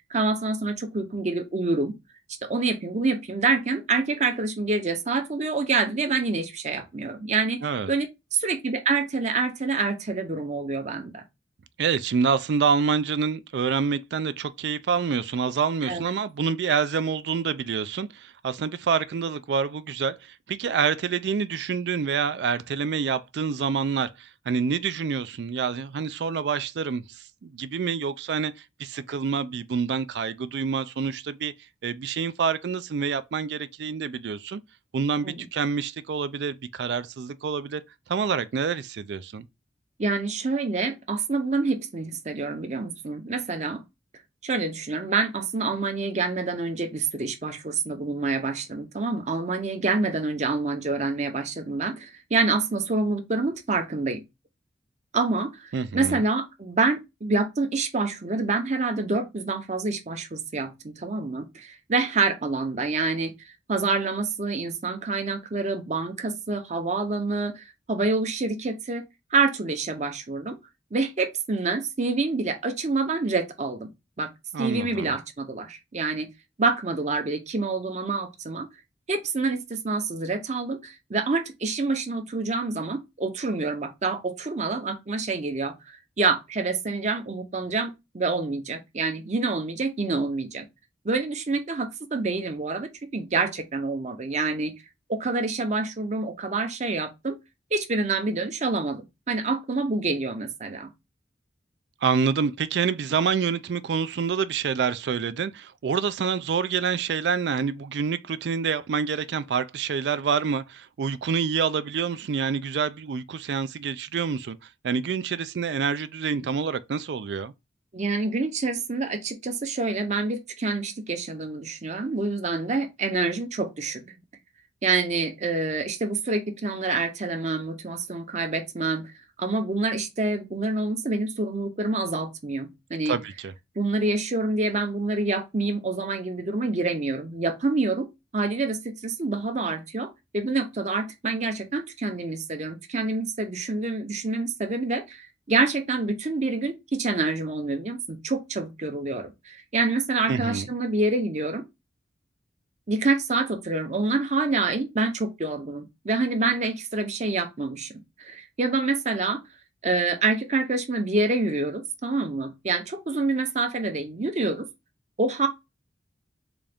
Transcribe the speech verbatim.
Kahvaltıdan sonra çok uykum gelir, uyurum. İşte onu yapayım, bunu yapayım derken erkek arkadaşımın geleceği saat oluyor. O geldi diye ben yine hiçbir şey yapmıyorum. Yani, Evet. böyle, sürekli bir ertele, ertele, ertele durumu oluyor bende. Evet, şimdi aslında Almancanın öğrenmekten de çok keyif almıyorsun, haz almıyorsun Evet. ama bunun bir elzem olduğunu da biliyorsun. Aslında bir farkındalık var, bu güzel. Peki ertelediğini düşündüğün veya erteleme yaptığın zamanlar, hani, ne düşünüyorsun? Ya, hani, sonra başlarım s gibi mi yoksa, hani, bir sıkılma, bir bundan kaygı duyma, sonuçta bir, eee, bir şeyin farkındasın ve yapman gerektiğini de biliyorsun. Bundan Hı bir hı. tükenmişlik olabilir, bir kararsızlık olabilir. Tam olarak neler hissediyorsun? Yani, şöyle, aslında bunların hepsini hissediyorum, biliyor musun? Mesela şöyle düşünüyorum, ben aslında Almanya'ya gelmeden önce bir sürü iş başvurusunda bulunmaya başladım, tamam mı? Almanya'ya gelmeden önce Almanca öğrenmeye başladım ben. Yani, aslında sorumluluklarımın farkındayım. Ama Hı hı. mesela ben yaptığım iş başvuruları ben herhâlde dört yüzden fazla iş başvurusu yaptım, tamam mı? Ve her alanda, yani pazarlaması, insan kaynakları, bankası, havaalanı, havayolu şirketi, her türlü işe başvurdum ve hepsinden C V'm bile açılmadan ret aldım. Bak, C V'mi bile Anladım. açmadılar. Yani bakmadılar bile kim olduğuma, ne yaptığıma. Hepsinden istisnasız ret aldım ve artık işin başına oturacağım zaman oturmuyorum bak, daha oturmadan aklıma şey geliyor. Ya, hevesleneceğim, umutlanacağım ve olmayacak. Yani yine olmayacak, yine olmayacak. Böyle düşünmekte haksız da değilim bu arada çünkü gerçekten olmadı. Yani o kadar işe başvurdum, o kadar şey yaptım, hiçbirinden bir dönüş alamadım. Hani aklıma bu geliyor mesela. Anladım. Peki, hani, bir zaman yönetimi konusunda da bir şeyler söyledin. Orada sana zor gelen şeyler ne? Hani, bu günlük rutininde yapman gereken farklı şeyler var mı? Uykunu iyi alabiliyor musun? Yani, güzel bir uyku seansı geçiriyor musun? Yani, gün içerisinde enerji düzeyin tam olarak nasıl oluyor? Yani, gün içerisinde açıkçası şöyle, ben bir tükenmişlik yaşadığımı düşünüyorum. Bu yüzden de enerjim çok düşük. Yani, eee, işte, bu sürekli planları ertelemem, motivasyon kaybetmem ama bunlar, işte, bunların olması benim sorumluluklarımı azaltmıyor. Hani, Tabii ki. bunları yaşıyorum diye ben bunları yapmayayım o zaman gibi bir duruma giremiyorum. Yapamıyorum. Hâliyle de stresim daha da artıyor ve bu noktada artık ben gerçekten tükendiğimi hissediyorum. Tükendiğimi hisse düşündüğüm düşünmemin sebebi de gerçekten bütün bir gün hiç enerjim olmuyor, biliyor musun? Çok çabuk yoruluyorum. Yani, mesela Hı hı. arkadaşlarımla bir yere gidiyorum. Birkaç saat oturuyorum. Onlar hâlâ iyi, ben çok yorgunum ve, hani, ben de ekstra bir şey yapmamışım. Ya da mesela, eee, erkek arkadaşımla bir yere yürüyoruz, tamam mı? Yani çok uzun bir mesafe de değil, yürüyoruz. O ha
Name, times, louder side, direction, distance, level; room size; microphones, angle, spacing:
voice 1, 0.1-2.0 2.4-7.6 7.9-11.2 15.9-16.0 35.2-35.5 40.0-43.8 44.4-54.2 55.1-69.1 69.3-70.6 70.9-73.9 74.2-74.3 74.6-76.3 76.6-78.7 79.1-90.6 91.0-94.8 95.1-97.4 97.7-100.9 117.9-124.1 124.8-129.1 129.4-133.2 133.8-151.6 152.9-157.9 158.2-159.4 159.8-164.7 165.2-165.5, right 3 dB, 40° right, 0.7 m, -27 dB
voice 2, 11.8-28.5 28.8-31.5 31.8-34.6 34.9-37.8 38.1-39.5 55.7-56.2 74.5-75.2 102.0-114.6 114.8-117.5 133.1-133.5 150.3-150.7, right 6 dB, 70° right, 0.4 m, -27 dB
4.0 x 2.4 x 3.4 m
head